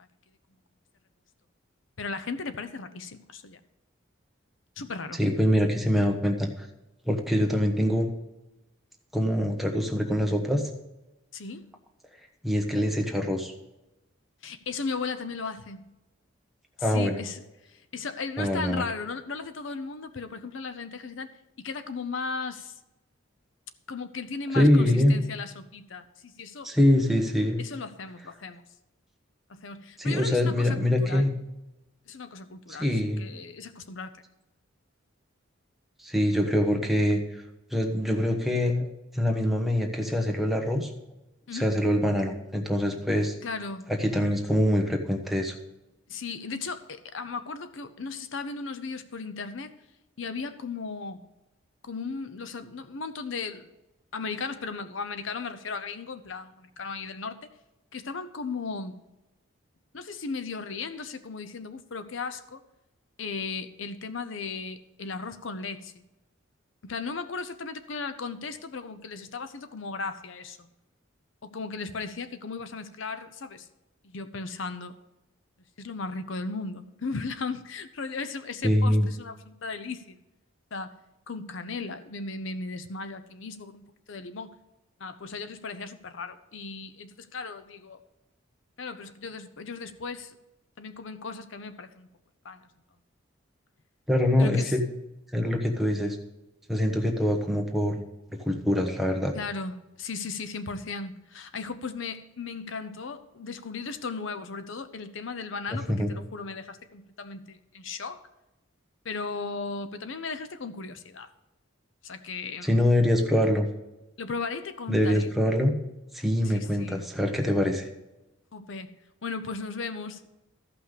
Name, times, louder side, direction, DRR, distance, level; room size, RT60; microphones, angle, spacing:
voice 1, 2.0-3.6 4.8-5.2 11.3-11.7 14.4-15.9 16.8-22.8 23.9-26.7 27.6-28.6 29.5-31.3 32.1-32.9 33.2-34.2 41.5-41.7 43.4-43.9 46.1-49.8 50.2-51.2 51.8-53.7 54.1-57.5 57.9-59.0 59.9-62.6 63.2-66.0 66.8-70.7 71.4-73.7 74.0-74.9 75.8-80.2 80.7-81.0 81.3-84.5 85.0-88.0 88.8-90.4 90.8-92.1 92.4-92.6 94.4-94.7 99.3-108.2 109.0-111.3 112.0-112.7 114.2-115.3 116.4-117.1 118.5-118.9 119.2-120.4, left 4 dB, 70° left, 11 dB, 0.7 m, -36 dB
voice 2, 5.2-6.7 7.1-8.1 9.1-10.6 12.4-13.5 16.8-17.2 18.4-18.8 24.5-25.2 26.6-27.6 30.0-31.3 32.7-33.2 36.0-37.2 37.7-38.9 39.1-40.9 41.5-43.3 43.9-45.5 78.6-79.1 94.1-94.8 95.3-96.2 96.7-98.0 98.4-99.3 105.9-106.1 112.6-113.7 114.9-115.7 116.1-117.9, left 1 dB, ahead, 2 dB, 1.2 m, -24 dB
13.5 x 5.7 x 6.6 m, 0.98 s
head